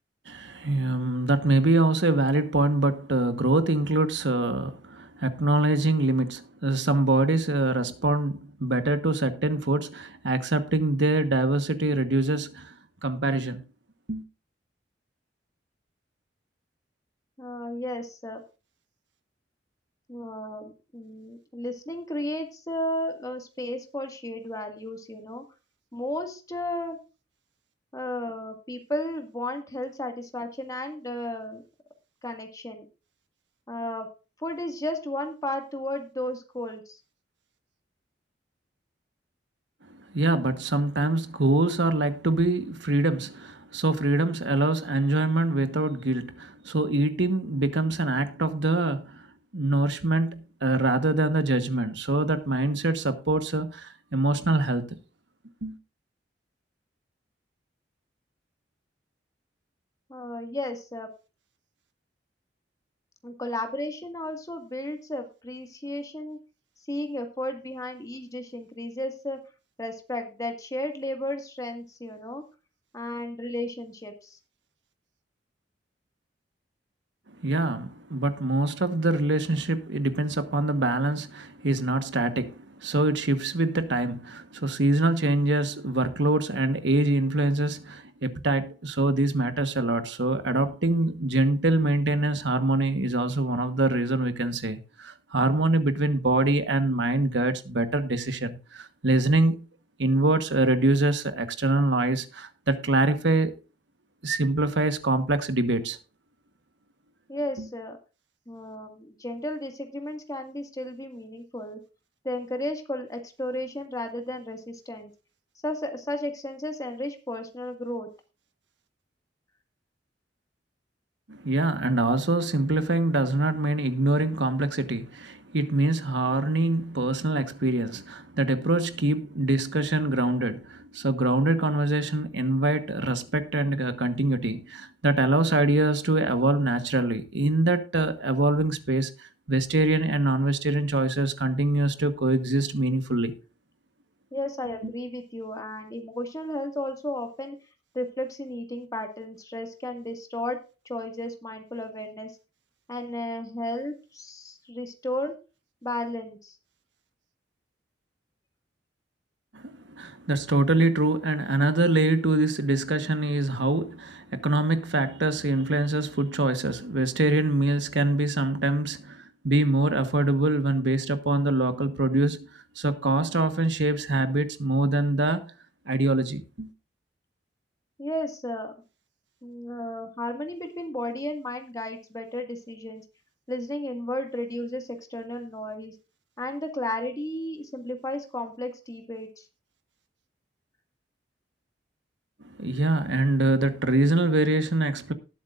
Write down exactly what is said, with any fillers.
Um, that may be also a valid point, but uh, growth includes uh, acknowledging limits. Uh, some bodies uh, respond better to certain foods. Accepting their diversity reduces comparison. Uh, yes, uh, uh, mm, listening creates uh, a space for shared values, you know. Most uh, uh, people want health satisfaction and uh, connection. Uh, Food is just one part toward those goals. Yeah, but sometimes goals are like to be freedoms. So freedoms allows enjoyment without guilt. So eating becomes an act of the nourishment uh, rather than the judgment. So that mindset supports uh, emotional health. Uh, yes, uh, collaboration also builds appreciation. Seeing effort behind each dish increases uh, respect. That shared labor strengths, you know, and relationships. Yeah, but most of the relationship it depends upon the balance is not static. So it shifts with the time. So seasonal changes, workloads and age influences appetite. So this matters a lot. So adopting gentle maintenance harmony is also one of the reason we can say. Harmony between body and mind guides better decision. Listening inwards uh, reduces external noise that clarify simplifies complex debates. Yes, uh, um, gentle disagreements can be still be meaningful. They encourage col- exploration rather than resistance. Such, such exchanges enrich personal growth. Yeah, and also simplifying does not mean ignoring complexity. It means harnessing personal experience. That approach keep discussion grounded. So grounded conversation invite respect and uh, continuity that allows ideas to evolve naturally. In that uh, evolving space, vegetarian and non-vegetarian choices continues to coexist meaningfully. Yes, I agree with you. And emotional health also often reflects in eating patterns. Stress can distort choices, mindful awareness, and uh, helps restore balance. That's totally true. And another layer to this discussion is how economic factors influences food choices. Vegetarian meals can be sometimes be more affordable when based upon the local produce. So cost often shapes habits more than the ideology. Yes, uh, mm, uh, harmony between body and mind guides better decisions. Listening inward reduces external noise, and the clarity simplifies complex debates. Yeah, and uh, that regional variation explains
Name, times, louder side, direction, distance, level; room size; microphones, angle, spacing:
voice 1, 0.3-12.7 13.0-13.6 14.1-14.2 40.1-49.2 49.5-54.9 55.6-55.8 77.4-99.6 100.0-103.6 104.2-106.0 107.6-107.7 121.3-139.1 139.5-143.3 159.5-159.6 159.9-172.5 172.8-175.4 175.9-176.7 192.6-195.1, right 2 dB, 85° right, 1.3 m, -24 dB
voice 2, 17.4-18.4 20.1-25.4 25.9-27.0 27.9-31.6 32.2-32.9 33.7-34.1 34.4-37.0 60.1-61.1 63.2-66.4 66.9-69.4 69.8-72.4 72.9-74.4 107.3-108.0 108.5-111.8 112.2-115.1 115.6-118.1 144.3-147.6 147.9-150.6 150.9-152.3 152.9-155.3 155.8-156.6 178.0-178.7 179.4-183.0 183.5-185.9 186.4-189.5, left 1 dB, 20° left, 2.0 m, -33 dB
19.0 x 8.1 x 2.5 m
head